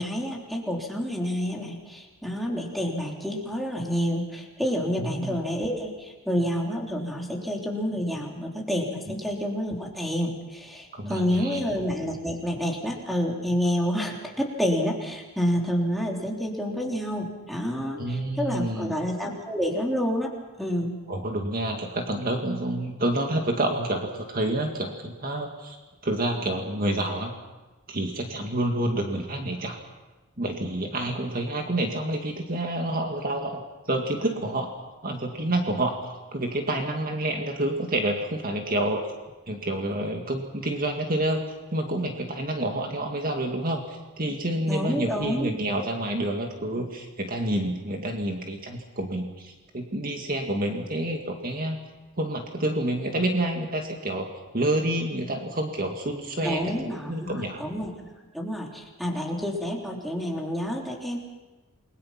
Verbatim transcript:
thấy á, cái cuộc sống ngày nay á bạn, nó bị tiền bạc chi phối rất là nhiều. Ví dụ như bạn thường để ý đi, người giàu á, thường họ sẽ chơi chung với người giàu, người có tiền họ sẽ chơi chung với người có tiền. Công Còn nhận những cái nha. người mà lẹt đẹt, lẹt đẹt đó, ừ, nghèo nghèo á, ít tiền đó, là thường á là sẽ chơi chung với nhau. Đó, rất là ph Ừm. gọi là sao, phân biệt lắm luôn đó. Ừm. Ồ, có đúng nha, kiểu, các tầng lớp nó cũng tớ nói thật với cậu, kiểu, tớ thấy á, kiểu, thực ra thực ra, kiểu, người giàu á, thì chắc chắn luôn luôn được người khác nể trọng. Bởi vì ai cũng thấy ai cũng nể trọng, bởi vì thực ra họ giàu họ giàu kiến thức của họ, họ giàu kỹ năng của họ, bởi vì cái tài năng lanh lẹ các thứ có thể là không phải là, kiểu, kiểu, kiểu, ờ, công kinh doanh các thứ đâu, nhưng mà cũng phải cái tài năng của họ thì họ mới giàu được, đúng không? Thì chứ nếu mà Đúng, nhiều khi đúng. người nghèo ra ngoài đường các thứ, người ta nhìn người ta nhìn cái trang phục của mình, cái đi xe của mình, cái, kiểu, cái, a, khuôn mặt các thứ của mình, người ta biết ngay, người ta sẽ, kiểu, lơ đi, người ta cũng không, kiểu, xun xoe các Đúng thứ, rồi, cậu nhỉ? đúng rồi đó, đúng rồi. À, bạn chia sẻ câu chuyện này mình nhớ tới cái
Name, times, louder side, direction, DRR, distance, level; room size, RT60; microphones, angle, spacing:
voice 1, 0.0-20.3 20.6-21.0 44.6-45.5 56.4-57.9 58.3-61.2, equal, ahead, -2 dB, 3.5 m, -28 dB
voice 2, 5.0-5.4 10.9-11.6 18.0-19.0 21.1-25.8 26.0-27.3 27.9-29.8 30.4-34.7 35.0-39.0 39.5-41.4 41.7-51.8 52.2-56.6 56.9-57.6, right 1 dB, 40° right, 3 dB, 2.1 m, -28 dB
29.0 x 21.5 x 5.8 m, 1.2 s
head